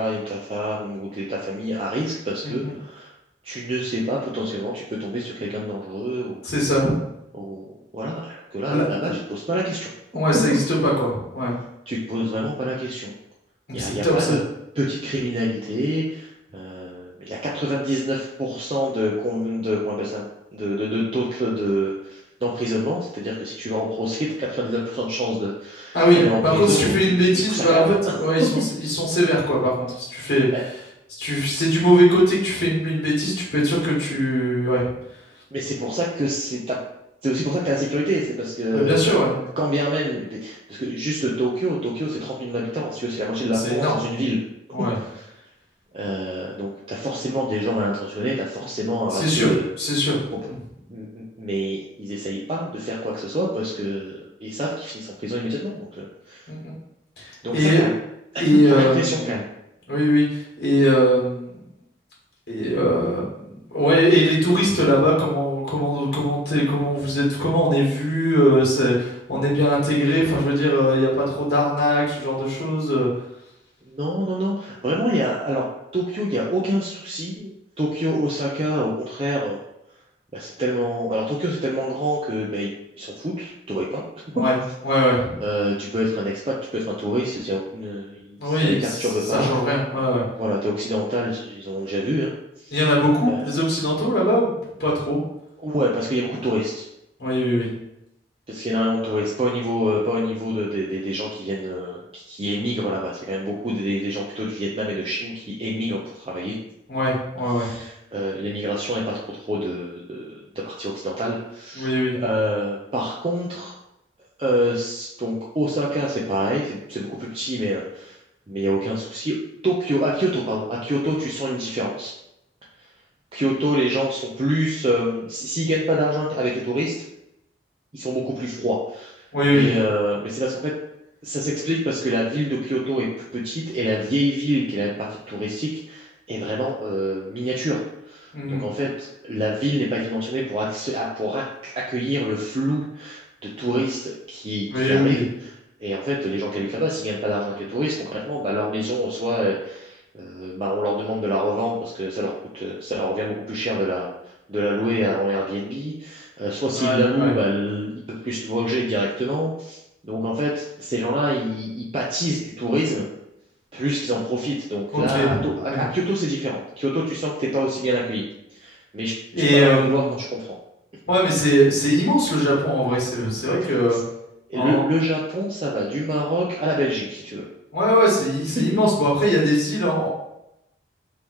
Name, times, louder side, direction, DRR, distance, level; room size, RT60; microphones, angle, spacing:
voice 1, 0.0-3.1 3.4-6.4 7.3-7.6 7.9-9.9 11.9-13.2 13.7-14.4 14.8-27.1 27.5-28.0 30.5-30.6 35.5-36.8 37.2-39.2 39.6-44.4 44.9-45.2 45.9-49.7 50.9-56.5 57.4-57.9 58.6-59.5 73.9-79.6 80.3-82.7 83.0-84.0 85.4-89.5 90.4-92.3 92.6-92.8 93.3-93.6 95.6-96.9 98.5-106.6 107.5-109.2 109.5-111.9 112.2-113.7 114.4-118.2 118.5-119.4 119.6-122.1 123.3-127.0 127.9-129.1 129.4-130.7 131.2-133.1 133.3-145.5 145.8-154.1 154.5-159.8 160.0-163.0 163.7-168.2 168.6-170.6 173.6-174.0 174.5-177.4 178.5-178.6, equal, 30° right, -4 dB, 0.5 m, -26 dB
voice 2, 2.4-2.7 6.4-6.9 8.7-9.1 10.1-11.6 13.7-14.4 25.9-30.5 31.1-34.9 38.7-39.3 43.5-43.9 44.7-44.9 49.1-49.5 49.8-50.6 56.5-56.7 57.2-57.8 58.4-59.3 59.9-61.6 62.5-73.1 84.3-84.6 84.8-85.2 88.4-90.2 92.7-94.5 94.8-95.2 97.2-97.7 106.9-107.7 111.7-112.1 129.3-129.7 138.3-138.6 144.7-145.2 156.7-157.3 164.9-165.3 165.6-165.8 169.3-170.1 171.1-174.0 174.5-174.8 177.7-180.1, equal, 65° left, -4 dB, 1.7 m, -20 dB
3.5 x 2.8 x 4.7 m, 0.83 s
head